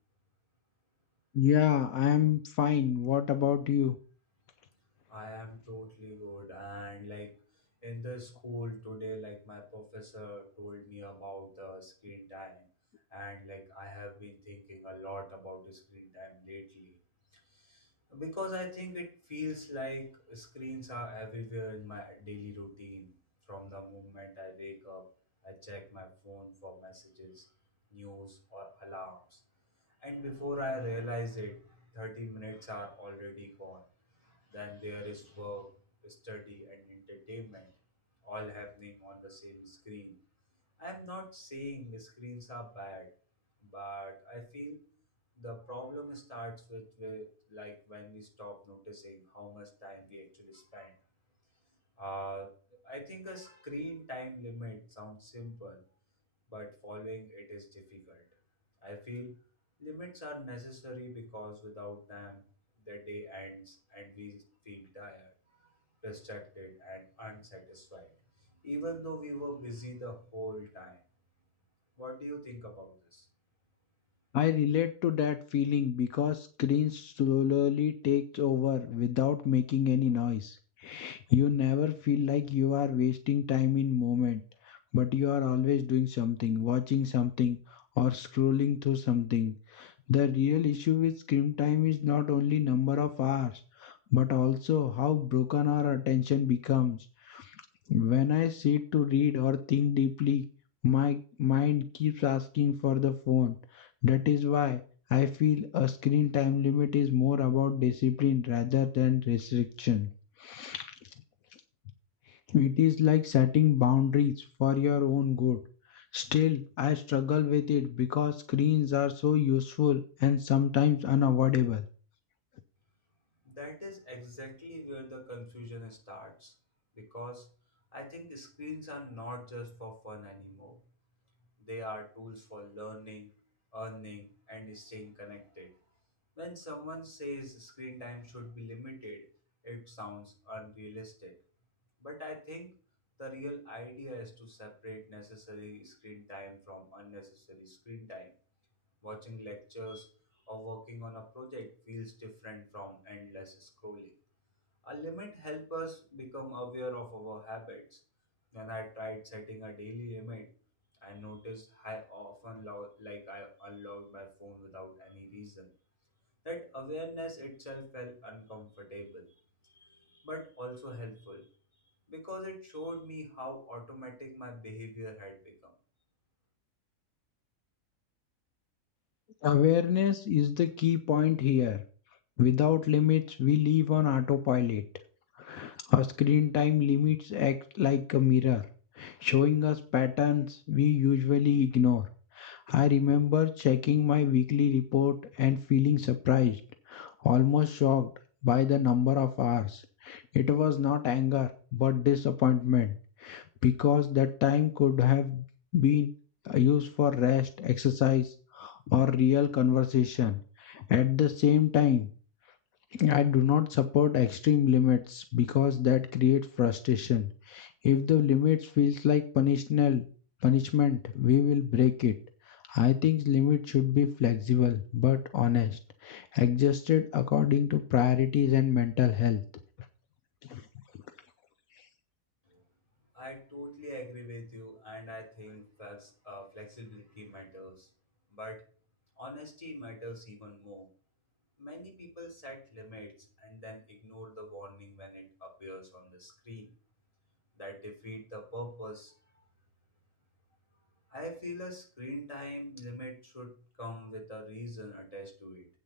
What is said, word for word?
Yeah, I am fine. What about you? I am totally good. And like in the school today, like my professor told me about the screen time. And like I have been thinking a lot about the screen time lately because I think it feels like screens are everywhere in my daily routine. From the moment I wake up, I check my phone for messages, news, or alarms. And before I realize it, thirty minutes are already gone. Then there is work, study, and entertainment, all happening on the same screen. I'm not saying screens are bad, but I feel the problem starts with, with like when we stop noticing how much time we actually spend. Uh, I think a screen time limit sounds simple, but following it is difficult. I feel limits are necessary because without them, the day ends and we feel tired, distracted, and unsatisfied, even though we were busy the whole time. What do you think about this? I relate to that feeling because screens slowly takes over without making any noise. You never feel like you are wasting time in moment, but you are always doing something, watching something or scrolling through something. The real issue with screen time is not only number of hours, but also how broken our attention becomes. When I sit to read or think deeply, my mind keeps asking for the phone. That is why I feel a screen time limit is more about discipline rather than restriction. It is like setting boundaries for your own good. Still, I struggle with it because screens are so useful and sometimes unavoidable. That is exactly where the confusion starts because I think screens are not just for fun anymore. They are tools for learning, earning, and staying connected. When someone says screen time should be limited, it sounds unrealistic. But I think the real idea is to separate necessary screen time from unnecessary screen time. Watching lectures or working on a project feels different from endless scrolling. A limit helps us become aware of our habits. When I tried setting a daily limit, I noticed I often lo- like I unlocked my phone without any reason. That awareness itself felt uncomfortable, but also helpful because it showed me how automatic my behavior had become. Awareness is the key point here. Without limits, we live on autopilot. Our screen time limits act like a mirror, showing us patterns we usually ignore. I remember checking my weekly report and feeling surprised, almost shocked by the number of hours. It was not anger, but disappointment, because that time could have been used for rest, exercise, or real conversation. At the same time, I do not support extreme limits because that creates frustration. If the limits feels like punishment, punishment, we will break it. I think limits should be flexible but honest, adjusted according to priorities and mental health. I totally agree with you, and I think flex, uh, flexibility matters, but honesty matters even more. Many people set limits and then ignore the warning when it appears on the screen. That defeat the purpose. I feel a screen time limit should come with a reason attached to it.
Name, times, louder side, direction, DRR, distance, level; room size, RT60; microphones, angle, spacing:
voice 1, 1.3-4.0 74.3-93.5 93.8-97.0 97.2-97.5 97.9-100.4 100.8-104.8 105.1-110.1 110.4-110.9 112.5-115.6 115.9-121.8 179.4-181.8 182.4-184.8 185.4-188.6 189.0-192.1 192.3-196.6 196.9-198.1 198.4-202.9 203.2-205.4 205.7-206.1 206.4-212.1 212.9-220.1 220.4-222.1 222.5-229.4 230.5-230.6, left 10 dB, 80° left, 10 dB, 1.2 m, -26 dB
voice 2, 5.1-7.4 7.8-12.7 13.1-17.0 17.3-23.1 23.5-25.0 25.4-27.4 27.9-29.4 30.0-33.8 34.2-35.7 36.0-37.7 38.2-40.2 40.8-43.1 43.6-44.8 45.4-50.9 52.0-52.5 52.8-55.8 56.5-58.2 58.8-59.4 59.8-62.4 62.9-65.7 66.0-68.1 68.6-71.0 72.0-73.3 123.4-126.5 126.9-127.5 127.9-130.8 131.6-133.4 133.7-135.7 136.4-139.3 139.6-141.3 142.0-142.7 143.2-148.3 149.0-150.1 150.5-154.1 154.8-158.0 158.5-160.5 161.0-165.7 166.4-169.3 169.7-171.5 172.1-175.7 232.4-232.6 233.1-237.9 238.3-238.6 239.2-240.9 241.6-246.7 247.5-249.1 251.1-255.7, equal, 25° left, -1 dB, 3.3 m, -43 dB
8.5 x 6.8 x 5.6 m, 0.40 s
omnidirectional pair, 1.5 m